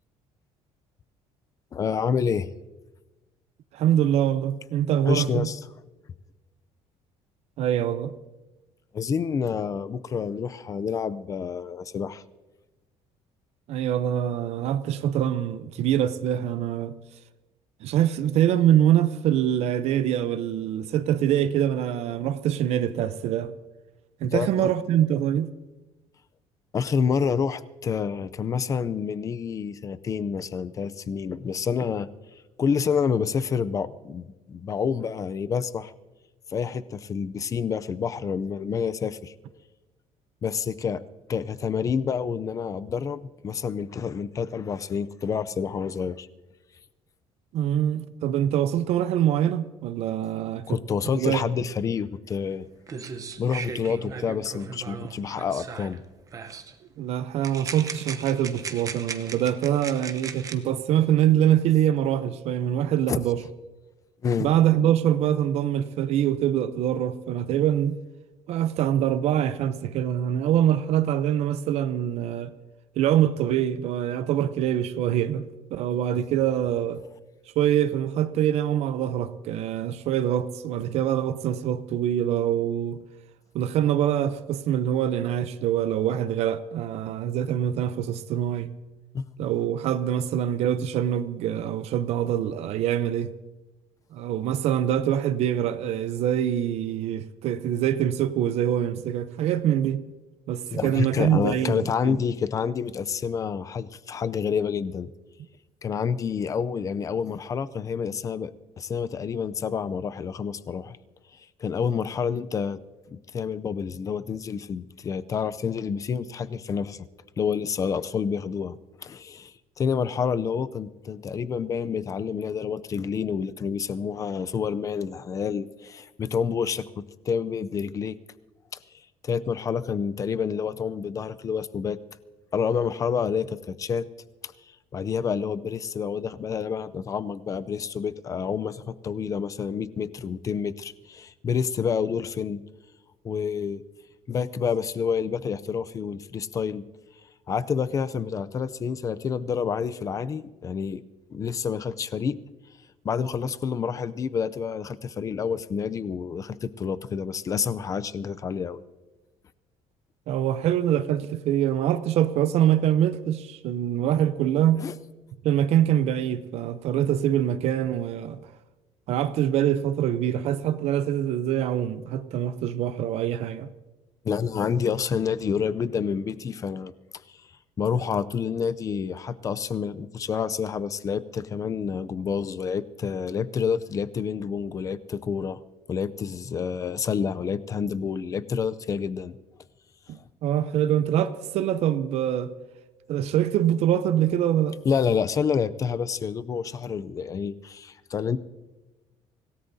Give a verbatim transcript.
آه، عامل ايه؟ الحمد لله والله، انت اخبارك وحشني يا ايه؟ اسطى. ايوه والله. عايزين آه، بكرة نروح نلعب آه، سباحة. ايوه والله، ما لعبتش فتره كبيره سباحه. انا مش عارف، تقريبا من وانا في الاعدادي او الستة ابتدائي كده انا ما رحتش النادي بتاع السباحه. انت اخر مره رحت امتى طيب؟ آخر مرة روحت آه، كان مثلا من يجي سنتين، مثلا ثلاث سنين. بس أنا كل سنة لما بسافر بع- بعوم بقى، يعني بسبح في أي حتة في البسين بقى، في البحر لما لما أجي أسافر. بس ك... ك... كتمارين بقى، وإن أنا أتدرب مثلا من تل- من تلات أربع سنين كنت بلعب سباحة وأنا صغير. امم طب انت وصلت مراحل معينه ولا كنت كانت وصلت لحد هوايه؟ الفريق، وكنت This is بروح بطولات shaking وبتاع، بس ما كنتش ما كنتش ibuprofen بحقق ارقام. outside fast. لا الحقيقه ما وصلتش لحياه البطولات. انا بداتها يعني كانت متقسمه في النادي اللي انا فيه، اللي هي مراحل شويه من واحد ل حداشر. بعد مم. حداشر بقى تنضم الفريق وتبدأ تدرب. فأنا تقريبا وقفت عند أربعة يا خمسة كده. يعني أول مرحلة اتعلمنا مثلا آه، العوم الطبيعي اللي هو يعتبر كلابي شوية. وبعد كده شوية في المرحلة التانية نعوم على ظهرك، آه، شوية غطس، وبعد كده بقى غطس مسافات طويلة و... ودخلنا بقى في قسم اللي هو الإنعاش، اللي هو لو واحد غرق آه، ازاي تعمل تنفس اصطناعي. لو حد مثلا جاله تشنج آه، أو شد عضل آه، يعمل إيه. او مثلا دلوقتي واحد بيغرق آه، ازاي ت- ت- ازاي تمسكه وازاي هو يمسكك، حاجات من دي. بس كان انا ك- المكان أنا كانت زعيم. عندي كانت عندي متقسمه حاجه حاجه غريبه جدا. كان عندي اول يعني اول مرحله كان هي متقسمه متقسمه تقريبا سبع مراحل او خمس مراحل. كان اول مرحله ان انت تعمل بابلز، اللي هو تنزل في يعني تعرف تنزل البسين وتتحكم في نفسك، اللي هو لسه الاطفال بياخدوها. تاني مرحلة اللي هو كنت تقريبا باين بيتعلم اللي هي ضربات رجلين، واللي كانوا بيسموها سوبر مان، اللي هي بتعوم بوشك وتعمل برجليك. تالت مرحلة كان تقريبا اللي هو تعوم بظهرك، اللي هو اسمه باك. رابع مرحلة بقى اللي هي كانت كاتشات. بعديها بقى اللي هو بريست بقى، وده بدأنا بقى نتعمق بقى بريست، وبقيت أعوم مسافات طويلة مثلا مية متر و200 متر. بريست بقى ودولفين وباك بقى، بس اللي هو الباك الاحترافي والفريستايل. قعدت بقى كده مثلا بتاع ثلاث سنين سنتين اتدرب عادي في العادي يعني. لسه ما دخلتش فريق. بعد ما خلصت كل المراحل دي بدأت بقى دخلت الفريق الأول في النادي ودخلت بطولات كده، بس للأسف ما حققتش إنجازات عالية أوي. هو حلو اني دخلت فيه. انا ما عرفتش ابقى اصلا، انا ما كملتش المراحل كلها. المكان كان بعيد فاضطريت اسيب المكان وما لعبتش بقالي فترة كبيرة. حاسس حتى ان انا نسيت ازاي اعوم، حتى ما رحتش بحر او اي حاجة. لا، أنا عندي أصلا نادي قريب جدا من بيتي، فأنا بروح على طول النادي. حتى أصلا ما ما كنتش بلعب سباحة بس، لعبت كمان جمباز، ولعبت لعبت رياضة كتير. لعبت بينج بونج، ولعبت كورة، ولعبت ز- آه، سلة، ولعبت هاند بول. لعبت رياضات كتير جدا. اه حلو. انت لعبت السلة؟ طب آه، شاركت في بطولات قبل كده ولا لا؟ لا لا لا، سلة لعبتها بس يا دوب هو شهر ال- يعني اتعلمت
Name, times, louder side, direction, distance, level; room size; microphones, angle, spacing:
voice 1, 1.7-2.5 5.0-5.6 8.9-12.2 24.3-24.7 26.7-32.1 32.6-35.9 36.5-39.3 40.4-41.0 41.3-46.3 50.7-52.7 53.4-56.0 63.1-63.2 64.2-64.5 89.1-89.5 100.7-105.1 105.8-108.5 108.8-111.0 111.6-112.8 113.1-117.1 117.4-128.2 129.2-132.0 132.5-134.1 134.4-134.5 134.9-142.6 143.2-143.8 144.3-146.9 147.5-151.0 151.3-152.4 153.0-158.8 164.8-164.9 174.2-176.9 177.8-185.6 185.9-189.4 194.8-198.4, left 6 dB, 25° left, 0.5 m, -28 dB
voice 2, 3.7-5.5 7.6-8.1 13.7-16.9 17.8-23.5 24.2-25.5 47.5-50.8 51.1-51.4 57.0-63.4 64.4-68.0 68.5-72.5 73.0-77.0 77.6-83.0 83.5-88.7 89.4-93.3 94.1-100.0 100.5-102.2 160.3-164.8 165.4-168.4 169.1-173.7 190.1-192.5 193.1-194.8, right 10 dB, 60° right, 0.6 m, -24 dB
sound 1, 52.5-52.6 52.9-56.0 56.3-56.7 57.4-60.5, right 6 dB, 30° right, 0.8 m, -37 dB
25.5 x 17.5 x 2.7 m
cardioid pair, 155°, 12 cm